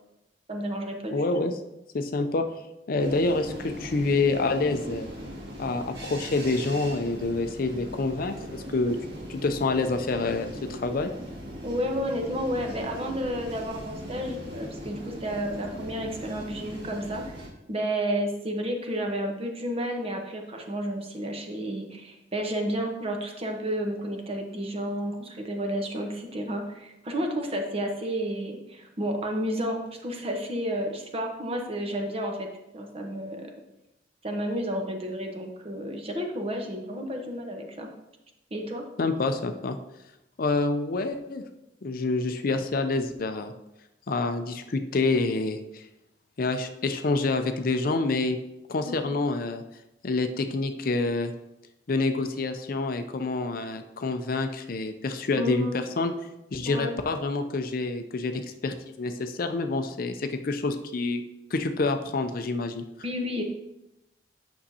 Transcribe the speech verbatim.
Ça me dérangerait pas du Ouais, ouais, tout. c'est sympa. Euh, d'ailleurs, est-ce que tu es à l'aise à approcher des gens et de essayer de les convaincre? Est-ce que tu, tu te sens à l'aise à faire euh, ce travail? Ouais, moi honnêtement, ouais. Mais avant de- d'avoir mon stage, euh, parce que du coup c'était la, la première expérience que j'ai eue comme ça, ben c'est vrai que j'avais un peu du mal, mais après franchement je me suis lâchée. Et, ben, j'aime bien genre tout ce qui est un peu me connecter avec des gens, construire des relations, et cetera. Franchement je trouve ça c'est assez bon amusant. Je trouve ça assez, euh, je sais pas, moi c'est- j'aime bien en fait. Genre, ça me ça m'amuse en vrai de vrai, donc euh, je dirais que ouais j'ai vraiment pas du mal avec ça. Et toi? Sympa, sympa. Euh, ouais, je, je suis assez à l'aise à, à discuter et, et à éch- échanger avec des gens, mais concernant euh, les techniques euh, de négociation et comment euh, convaincre et persuader une Mhm. personne, je dirais Ouais. pas vraiment que j'ai que j'ai l'expertise nécessaire, mais bon, c'est c'est quelque chose qui que tu peux apprendre, j'imagine. Oui, oui.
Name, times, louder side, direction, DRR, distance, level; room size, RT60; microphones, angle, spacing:
voice 1, 0.5-1.2 11.6-17.2 17.7-33.5 34.2-37.9 38.5-38.9 48.9-49.0 55.4-55.7 56.6-56.9 63.0-63.4, equal, 35° right, 3 dB, 1.0 m, -31 dB
voice 2, 1.1-1.5 1.9-2.5 2.9-5.1 5.6-9.0 9.3-11.1 39.0-39.8 40.4-41.4 41.8-43.5 44.1-45.8 46.4-48.4 48.7-49.6 50.0-51.3 51.9-56.1 56.5-61.2 61.5-62.8, left 3 dB, 55° left, 8 dB, 0.5 m, -27 dB
sound 1, 3.0-17.5, equal, 70° right, 1.7 m, -39 dB
8.6 x 6.3 x 2.8 m, 0.88 s
head